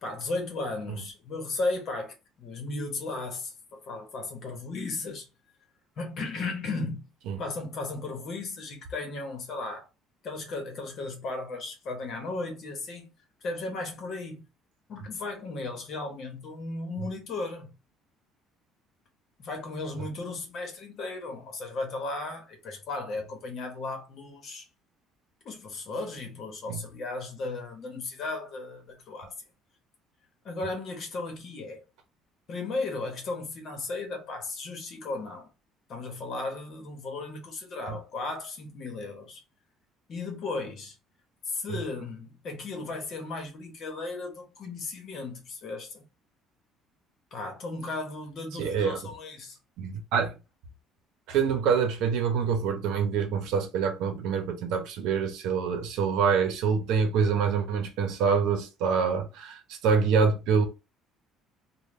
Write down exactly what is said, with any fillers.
pá, dezoito anos, o meu receio, pá, que os miúdos lá se fa- façam parvoíças, Sim. façam, façam parvoíças e que tenham, sei lá, aquelas, co- aquelas coisas parvas que fazem à noite e assim, percebes? É mais por aí. Porque vai com eles realmente um monitor. Vai com eles monitor o semestre inteiro. Ou seja, vai estar lá, e depois, claro, é acompanhado lá pelos, pelos professores e pelos auxiliares da, da Universidade da, da Croácia. Agora a minha questão aqui é, primeiro, a questão financeira, pá, se justifica ou não. Estamos a falar de um valor ainda considerável, quatro, cinco mil euros. E depois, se aquilo vai ser mais brincadeira do que conhecimento, percebeste? Pá, estou um bocado de Sim, dúvida em é, relação a isso. ah, depende um bocado da perspectiva com que ele for. Também devias conversar se calhar com ele primeiro para tentar perceber se ele, se ele vai, se ele tem a coisa mais ou menos pensada, se está, se está guiado pelo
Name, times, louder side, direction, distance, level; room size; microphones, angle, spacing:
voice 1, 0.0-5.3 6.0-7.1 7.4-9.9 10.2-13.1 13.4-14.4 14.9-17.7 19.4-24.7 25.4-29.3 30.4-31.8 32.5-35.5 35.9-39.4 40.1-41.0 41.4-46.0 47.3-49.6, left 3 dB, 40° left, 1.1 m, -35 dB
voice 2, 48.6-49.0 49.8-50.4 51.3-60.7, right 6 dB, 65° right, 0.8 m, -26 dB
3.7 x 2.3 x 3.2 m
cardioid pair, 175°, 0 cm